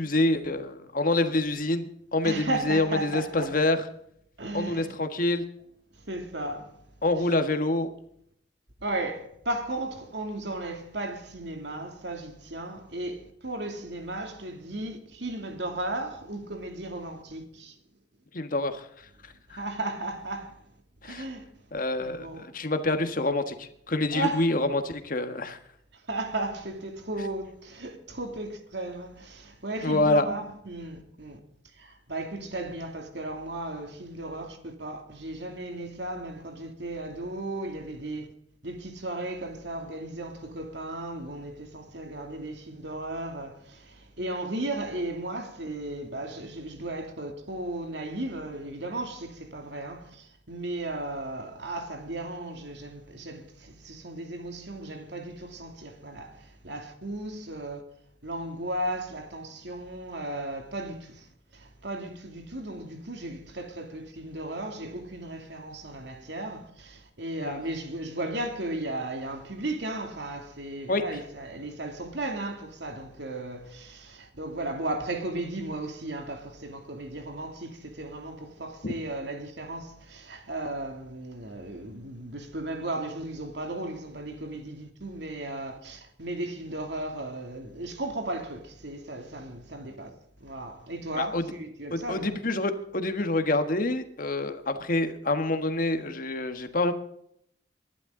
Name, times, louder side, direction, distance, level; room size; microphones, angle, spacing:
voice 1, 0.0-3.9 4.5-5.4 7.0-7.9 18.3-18.9 19.5-19.6 21.0-21.2 21.7-25.6 29.8-30.2 67.4-67.6 70.9-71.0 78.8-78.9 91.2-91.4 91.9-96.9, left 2 dB, 45° left, 1.5 m, -27 dB
voice 2, 2.2-3.5 4.4-4.9 6.1-6.7 8.8-17.8 19.5-20.6 21.0-21.5 22.0-22.4 24.1-24.5 26.1-31.4 31.8-38.3 38.6-57.8 58.2-92.3, right 1 dB, 65° right, 2.7 m, -35 dB
22.5 x 11.5 x 3.9 m
head